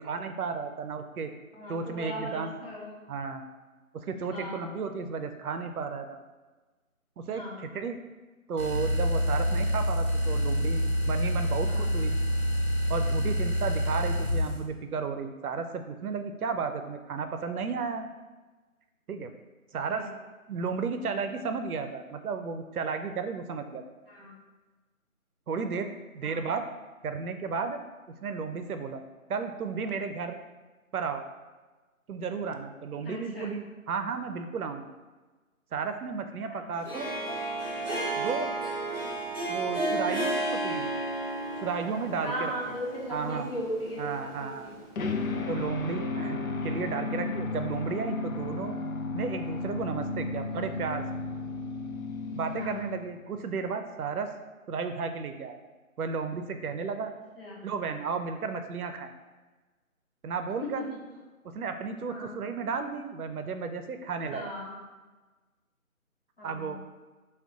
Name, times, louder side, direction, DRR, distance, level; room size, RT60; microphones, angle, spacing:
voice 1, 0.0-1.3 1.7-2.6 3.1-3.4 3.9-6.2 7.2-8.0 8.5-12.2 12.9-18.1 19.1-19.3 19.7-20.1 20.5-23.8 25.5-25.9 26.1-26.6 27.0-27.8 28.2-29.0 29.3-30.4 30.9-31.2 32.1-34.9 35.7-37.1 38.2-38.5 39.5-40.9 41.6-42.5 43.1-43.5 44.0-44.7 45.5-48.8 49.1-51.0 52.3-54.3 54.7-55.6 56.0-57.1 57.6-59.1 60.2-60.9 61.4-64.5 66.4-66.8, right 5 dB, 90° right, 7 dB, 0.5 m, -33 dB
voice 2, 1.5-3.0 4.3-4.7 7.3-7.6 11.5-11.9 14.0-14.1 19.9-20.1 24.1-24.3 26.2-26.4 33.0-33.5 36.5-36.6 36.9-37.0 42.2-44.7 46.1-46.3 50.5-50.8 52.5-52.8 57.4-57.6 60.8-60.9 62.1-62.3 64.3-64.8 66.4-66.8, equal, 40° left, -6 dB, 1.0 m, -38 dB
sound 1, 8.6-14.6, equal, 40° right, 0.7 m, -27 dB
Harp, 36.8-45.1, right 2 dB, 10° left, 1.3 m, -33 dB
sound 2, 45.0-53.2, left 3 dB, 75° left, 0.5 m, -34 dB
3.5 x 2.3 x 3.7 m, 1.3 s
figure-of-eight pair, 170°, 43 cm